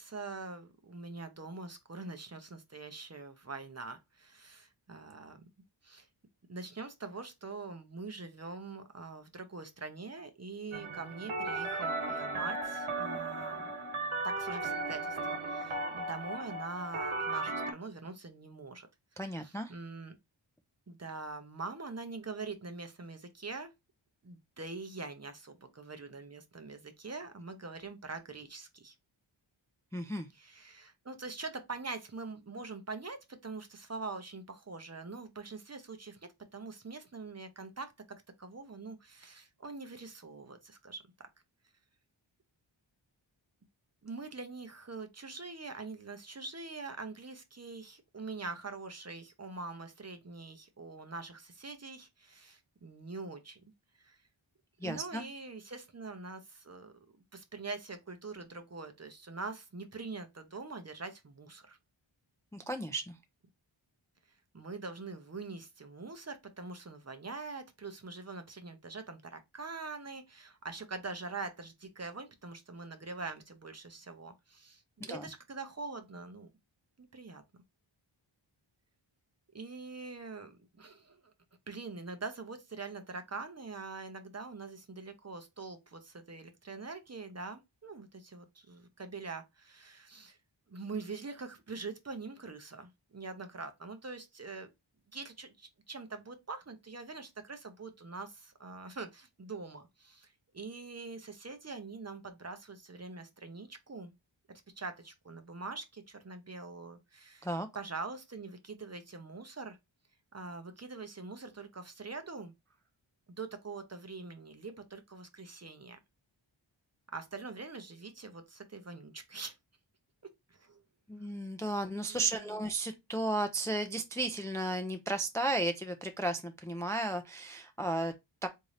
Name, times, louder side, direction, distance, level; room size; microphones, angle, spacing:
voice 1, 0.0-5.4 5.8-6.1 6.5-13.7 14.2-18.9 19.1-20.2 20.9-23.7 24.2-28.9 30.3-36.2 36.5-41.3 44.0-53.6 54.0-54.2 54.8-57.1 57.3-61.8 64.5-76.5 77.0-77.4 79.5-81.3 81.7-90.4 90.7-94.7 95.1-104.1 104.5-107.5 107.7-109.8 110.3-112.5 113.3-116.0 117.1-119.5 120.5-120.8 122.1-122.6, right 3 dB, 35° right, 0.7 m, -44 dB
sound 1, 10.7-17.7, right 2 dB, 85° right, 1.1 m, -36 dB
voice 2, 19.2-19.7 29.9-30.3 54.8-55.2 62.5-63.2 75.0-75.3 107.4-107.7 121.1-128.1 128.4-128.5, right 2 dB, 5° left, 0.4 m, -34 dB
3.7 x 2.7 x 3.2 m
wide cardioid pair, 65°, 48 cm